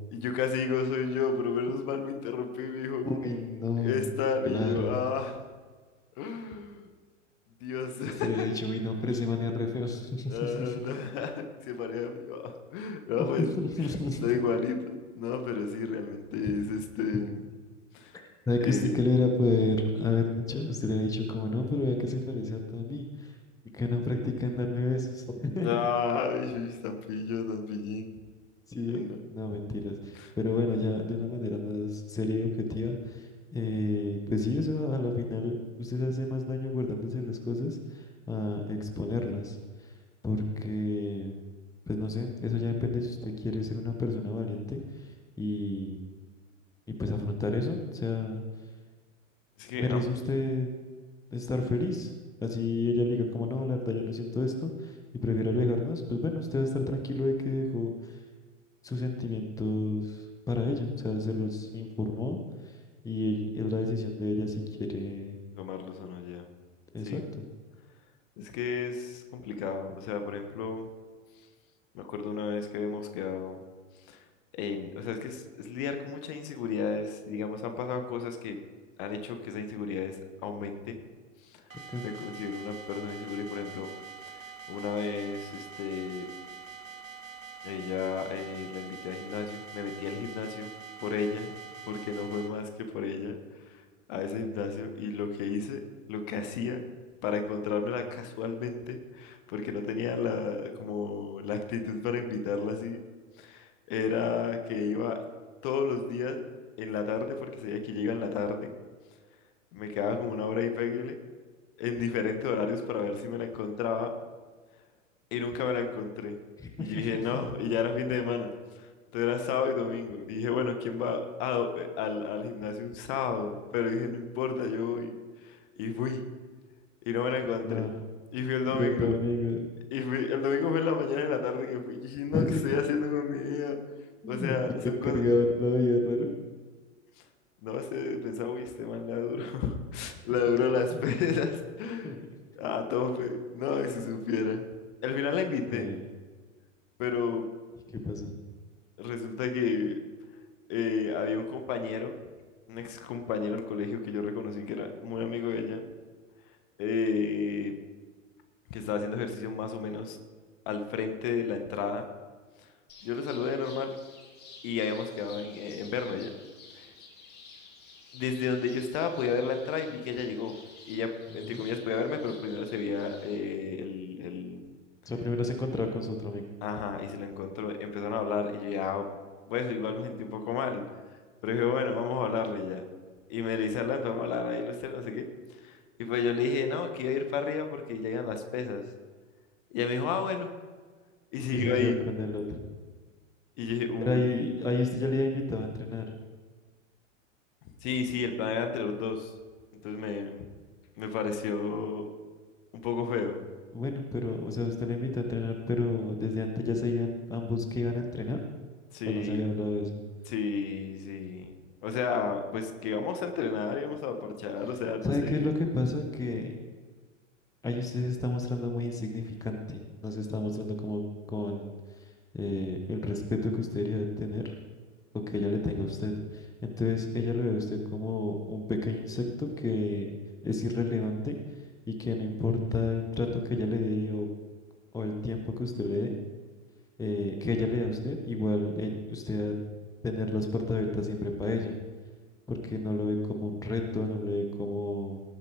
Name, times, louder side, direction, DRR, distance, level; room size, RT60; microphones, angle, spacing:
voice 1, 0.1-3.1 3.7-5.4 6.2-6.9 7.6-8.5 10.3-13.5 13.8-13.9 14.2-17.4 17.9-18.2 18.6-18.9 25.6-28.2 28.9-29.2 30.1-30.3 49.6-50.0 65.6-66.4 67.0-67.3 68.4-70.9 71.9-73.6 74.1-74.2 74.5-78.6 79.0-81.1 81.4-81.6 82.0-83.9 84.3-86.3 87.6-90.7 91.0-91.5 91.8-93.4 93.7-93.8 94.1-95.8 96.1-96.8 97.2-103.0 103.4-105.2 105.6-106.4 106.8-108.7 109.7-111.2 111.8-114.1 115.3-116.4 116.8-126.2 127.1-127.8 128.3-129.2 129.9-133.8 134.3-135.2 137.6-142.2 142.6-144.6 145.0-145.9 147.0-147.5 149.0-150.0 150.7-152.2 152.7-155.9 156.8-157.7 158.7-160.2 160.7-162.1 162.6-162.7 163.0-164.0 164.6-166.3 166.7-166.9 168.1-170.5 170.9-174.6 176.6-179.1 179.5-180.9 181.4-182.8 183.3-188.8 189.7-190.5 191.3-191.9 193.6-194.2 197.8-199.3 199.8-200.5 201.0-202.1 202.7-203.4 208.9-209.4 210.3-215.5, left 6 dB, 40° left, 7 dB, 1.4 m, -32 dB
voice 2, 3.1-4.0 4.5-5.0 8.2-10.7 13.6-14.3 16.5-16.6 18.1-23.3 23.7-25.8 28.7-29.0 29.3-39.6 40.2-41.4 41.9-44.8 45.4-46.1 47.0-48.4 49.8-50.7 51.3-52.1 52.4-54.9 55.2-58.1 58.8-62.4 63.0-65.4 66.9-67.4 81.9-82.1 116.6-117.2 127.6-127.9 128.7-129.6 132.3-132.6 134.2-134.6 135.0-136.3 142.0-142.2 145.7-146.0 147.9-148.4 171.5-171.6 175.0-176.4 191.5-192.6 194.0-196.1 203.7-208.4 209.1-210.0 215.0-216.5 217.6-221.0 221.3-221.7 222.3-224.5 225.3-230.1 230.4-231.4 231.9-234.3 234.9-236.1 237.0-239.5 240.0-241.8 242.5-245.2, left 2 dB, 10° left, 4 dB, 1.3 m, -30 dB
sound 1, 81.7-92.5, right 6 dB, 85° right, 1.1 m, -45 dB
sound 2, 162.9-173.4, left 4 dB, 25° left, 2.6 m, -52 dB
18.5 x 7.5 x 4.9 m, 1.4 s
figure-of-eight pair, 95°, 38 cm